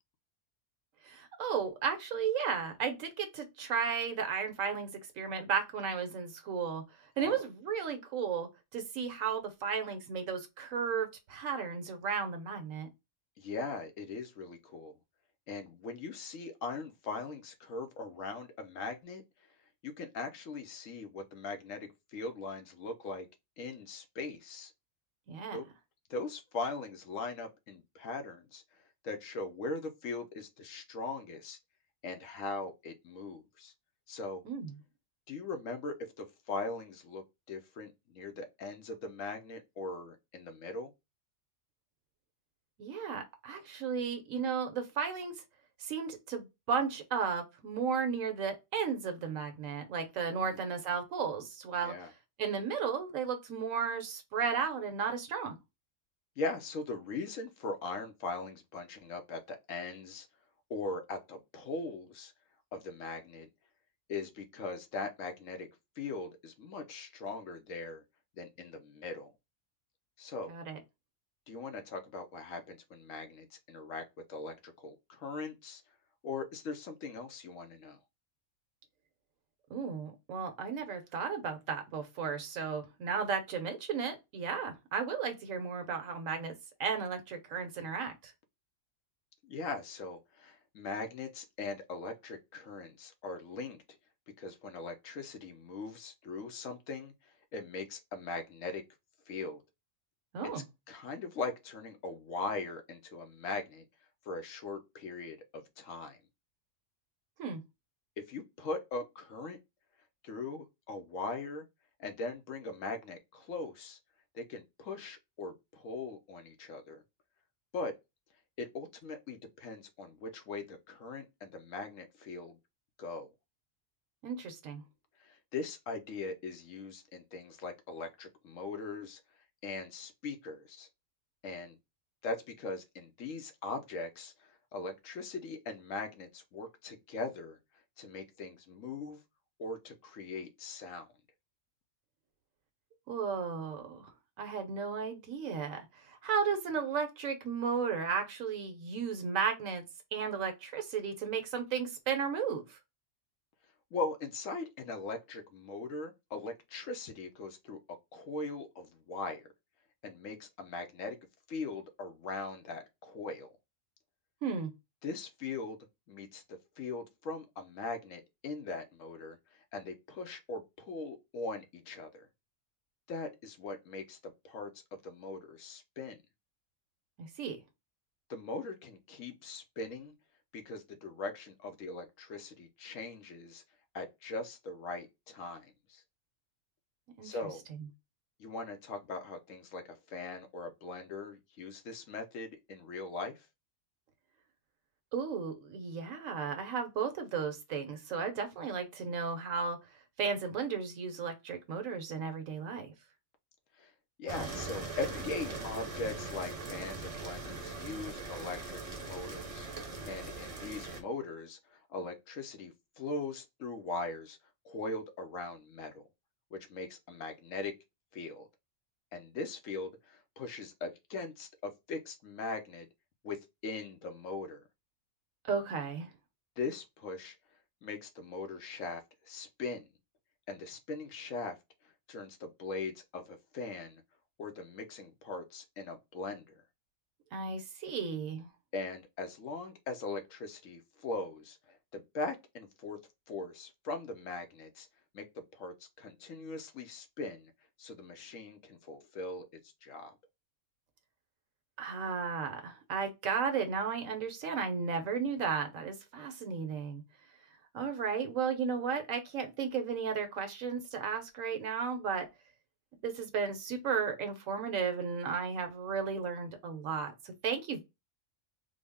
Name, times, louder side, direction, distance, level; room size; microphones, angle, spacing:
voice 1, 1.0-4.9 5.2-6.8 7.2-12.9 25.3-25.6 34.4-34.8 42.8-45.3 45.8-51.9 52.4-55.5 70.5-70.8 79.7-86.5 86.8-88.3 100.3-100.6 107.4-107.6 124.2-124.8 143.1-144.1 144.4-149.8 150.1-152.8 164.4-164.7 177.2-177.6 187.2-187.3 187.7-187.9 195.1-199.8 200.2-202.9 225.4-226.1 237.3-238.5 251.8-257.0 257.7-262.3 263.0-267.8, right 6 dB, 80° right, 1.2 m, -34 dB
voice 2, 13.4-14.9 15.5-19.2 19.8-23.3 23.6-24.7 25.5-25.7 26.1-28.6 29.0-31.6 32.0-33.7 34.1-34.4 35.3-37.2 37.5-40.9 50.4-50.6 51.8-52.1 56.4-60.3 60.7-62.3 62.7-63.5 64.1-65.7 66.0-68.0 68.4-69.3 70.2-70.6 71.5-74.0 74.3-75.8 76.2-78.0 89.4-93.8 94.4-97.1 97.5-98.8 99.3-99.6 100.4-100.5 100.9-103.9 104.3-106.2 108.3-109.6 110.2-111.6 112.0-114.0 114.3-117.0 117.7-117.9 118.6-122.6 123.0-123.3 125.2-129.2 129.6-130.9 131.4-131.8 132.2-137.6 138.0-139.2 139.6-141.1 153.9-157.8 158.1-159.5 160.0-161.2 161.5-163.5 165.0-165.8 166.1-169.4 169.7-172.3 173.1-176.2 178.3-180.1 180.5-183.6 183.9-186.0 187.2-187.6 188.4-193.5 203.8-203.9 204.2-209.7 210.1-214.4 214.6-216.0 216.5-217.7 218.1-218.5 219.1-222.9 223.2-223.4 223.6-224.6 226.6-227.4 227.8-229.0 229.3-229.9 230.5-231.6 232.1-234.0 234.4-236.6 238.7-243.0 243.3-244.9 245.1-247.5 247.8-250.1, left 3 dB, 85° left, 1.1 m, -40 dB
sound 1, 204.3-211.0, right 3 dB, 35° right, 0.6 m, -41 dB
3.7 x 2.0 x 3.5 m
omnidirectional pair, 1.3 m